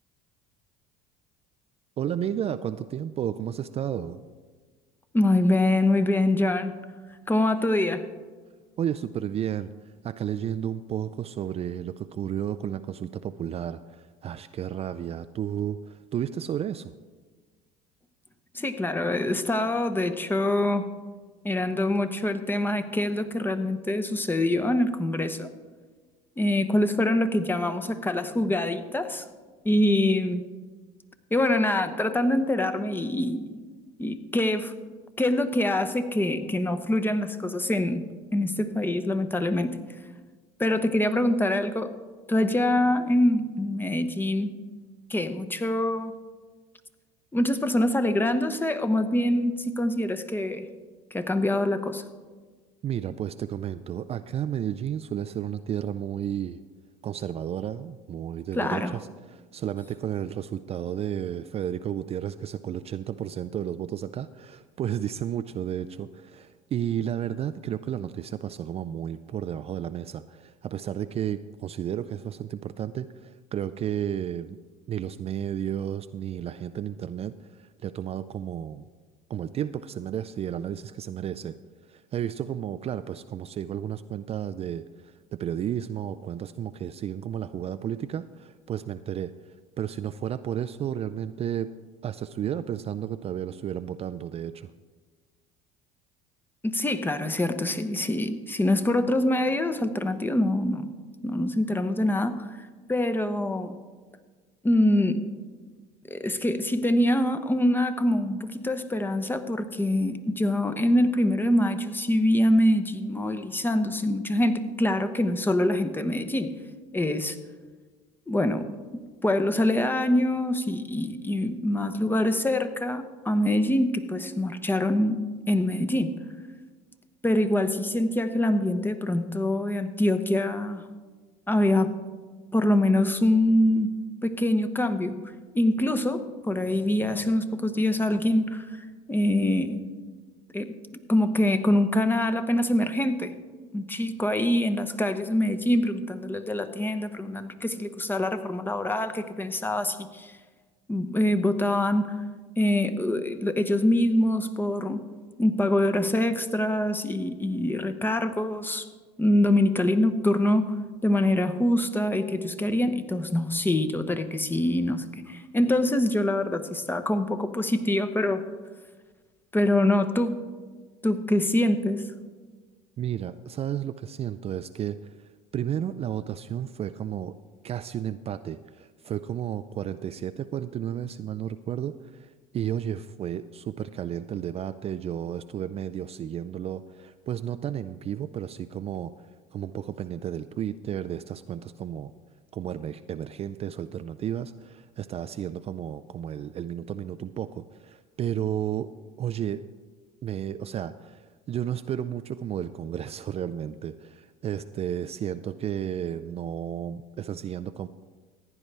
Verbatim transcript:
Hola amiga, ¿cuánto tiempo? ¿Cómo has estado? Muy bien, muy bien, John. ¿Cómo va tu día? Oye, súper bien. Acá leyendo un poco sobre lo que ocurrió con la consulta popular. ¡Ay, qué rabia! ¿Tú tuviste sobre eso? Sí, claro, he estado, de hecho, mirando mucho el tema de qué es lo que realmente sucedió en el Congreso, eh, cuáles fueron lo que llamamos acá las jugaditas y, y bueno, nada, tratando de enterarme y, y qué, qué es lo que hace que, que no fluyan las cosas en, en este país, lamentablemente. Pero te quería preguntar algo. Tú allá en Medellín, ¿qué? Mucho, muchas personas alegrándose o más bien si consideras que, que ha cambiado la cosa. Mira, pues te comento, acá Medellín suele ser una tierra muy conservadora, muy de Claro. derechas, solamente con el resultado de Federico Gutiérrez, que sacó el ochenta por ciento de los votos acá, pues dice mucho, de hecho. Y la verdad, creo que la noticia pasó como muy por debajo de la mesa. A pesar de que considero que es bastante importante, creo que ni los medios ni la gente en internet le ha tomado como, como el tiempo que se merece y el análisis que se merece. He visto como, claro, pues como sigo algunas cuentas de, de periodismo, cuentas como que siguen como la jugada política, pues me enteré. Pero si no fuera por eso, realmente hasta estuviera pensando que todavía lo estuvieran votando, de hecho. Sí, claro, es cierto, sí, sí. Si no es por otros medios alternativos, no, no, no nos enteramos de nada. Pero mm, es que sí tenía una como un poquito de esperanza porque yo en el primero de mayo sí vi a Medellín movilizándose mucha gente. Claro que no es solo la gente de Medellín, es, bueno, pueblos aledaños y, y y más lugares cerca a Medellín que pues marcharon en Medellín. Pero igual sí sentía que el ambiente de pronto de Antioquia había por lo menos un pequeño cambio. Incluso por ahí vi hace unos pocos días a alguien eh, eh, como que con un canal apenas emergente, un chico ahí en las calles de Medellín preguntándoles de la tienda, preguntando que si le gustaba la reforma laboral, que qué pensaba, si eh, votaban eh, ellos mismos por un pago de horas extras y, y recargos dominical y nocturno de manera justa y que ellos qué harían y todos, no, sí, yo votaría que sí, no sé qué. Entonces yo la verdad sí estaba como un poco positiva, pero, pero no, tú, tú qué sientes. Mira, ¿sabes lo que siento? Es que primero la votación fue como casi un empate. Fue como cuarenta y siete a cuarenta y nueve, si mal no recuerdo. Y oye, fue súper caliente el debate. Yo estuve medio siguiéndolo, pues no tan en vivo, pero sí como, como un poco pendiente del Twitter, de estas cuentas como, como emer- emergentes o alternativas. Estaba siguiendo como, como el, el minuto a minuto un poco. Pero, oye, me, o sea, yo no espero mucho como del Congreso realmente. Este, siento que no están siguiendo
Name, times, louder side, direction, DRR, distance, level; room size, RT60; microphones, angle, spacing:
voice 1, 2.0-4.2 8.8-16.9 52.8-56.6 57.0-74.6 74.9-78.8 79.3-81.6 81.9-91.7 92.0-94.7 173.0-177.3 177.6-192.1 192.5-198.9 199.2-199.6 200.2-207.9, right 10 dB, 35° right, 10 dB, 0.4 m, -32 dB
voice 2, 5.1-6.8 7.3-8.0 18.5-20.9 21.4-25.5 26.4-29.2 29.6-30.4 31.3-33.6 34.0-34.7 35.2-38.0 38.3-39.8 40.6-41.9 42.3-44.5 45.1-46.1 47.3-50.7 51.1-52.0 58.6-58.9 96.6-100.9 101.2-103.7 104.6-105.2 106.1-116.5 116.9-117.4 118.3-118.6 118.9-125.2 125.5-126.1 127.2-130.8 131.5-131.9 132.5-133.9 134.2-135.2 135.5-138.7 139.1-139.8 140.5-140.7 141.1-143.3 143.7-150.3 150.9-152.1 152.6-155.0 155.4-158.9 159.2-160.7 161.0-168.4 169.5-170.4 171.0-172.0, left 1 dB, 10° left, 10 dB, 0.9 m, -24 dB
15.5 x 9.6 x 3.4 m, 1.4 s
hypercardioid pair, 80°, 17 cm